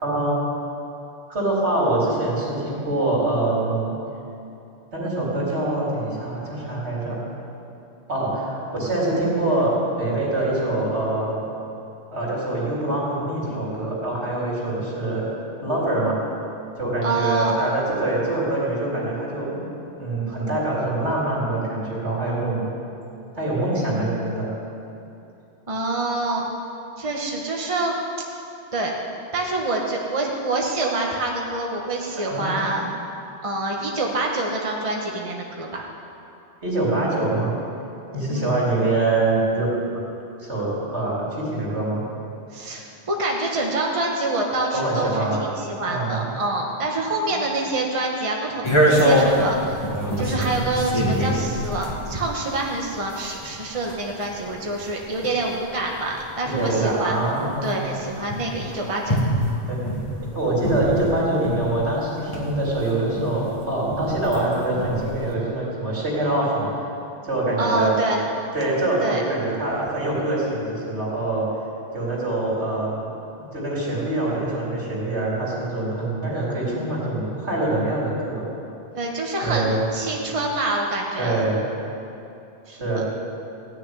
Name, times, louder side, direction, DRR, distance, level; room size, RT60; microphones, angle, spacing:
voice 1, 0.0-0.3 1.3-3.9 4.9-7.2 8.1-11.4 12.1-15.2 15.6-16.1 16.8-19.7 20.0-22.6 23.3-24.5 32.2-32.5 36.6-37.6 38.1-39.7 40.4-42.0 44.7-45.4 45.9-46.3 47.3-47.4 56.5-57.8 59.7-59.8 60.3-66.9 67.2-67.9 68.5-71.5 71.9-73.0 73.4-78.5 79.4-79.8 81.2-81.6 82.7-83.0, right 2 dB, 85° right, -5 dB, 4.1 m, -24 dB
voice 2, 17.0-17.6 25.7-26.4 27.0-28.2 28.7-28.9 29.3-32.9 33.4-35.9 38.3-38.5 42.5-49.8 50.2-57.2 57.6-59.2 67.6-68.3 69.0-69.2 78.9-81.4 82.7-83.0, right 2 dB, 30° right, -1 dB, 1.3 m, -26 dB
sound 1, 48.6-61.8 62.2-64.4 64.7-65.2, equal, 25° left, 1.9 m, -24 dB
16.0 x 6.8 x 9.9 m, 2.8 s
omnidirectional pair, 1.1 m